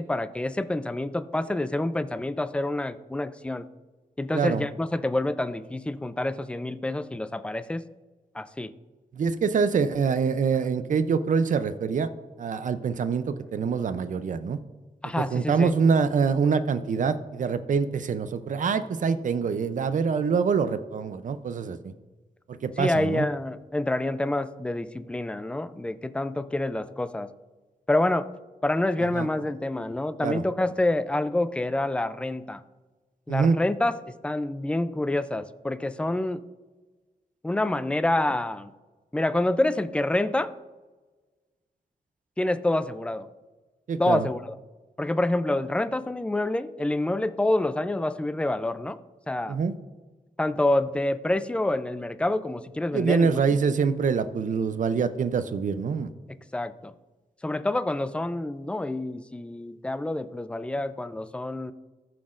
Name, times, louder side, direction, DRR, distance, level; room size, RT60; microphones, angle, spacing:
voice 1, 0.0-3.7 4.2-7.8 8.3-8.7 15.0-15.7 22.8-27.3 27.9-28.3 28.6-32.6 33.3-36.4 37.4-38.7 39.1-40.5 42.4-43.3 44.0-44.5 45.0-49.0 49.3-49.6 50.4-53.3 56.3-56.9 57.4-61.7, left 1 dB, 5° left, 13 dB, 0.3 m, -27 dB
voice 2, 4.3-4.7 9.1-12.1 12.4-14.6 15.2-21.9 22.5-23.3 29.2-29.3 30.2-30.4 33.3-33.6 43.9-44.3 49.5-49.7 52.9-56.1, right 5 dB, 55° right, 12 dB, 0.5 m, -25 dB
18.0 x 6.1 x 2.5 m, 1.3 s
wide cardioid pair, 155°, 16 cm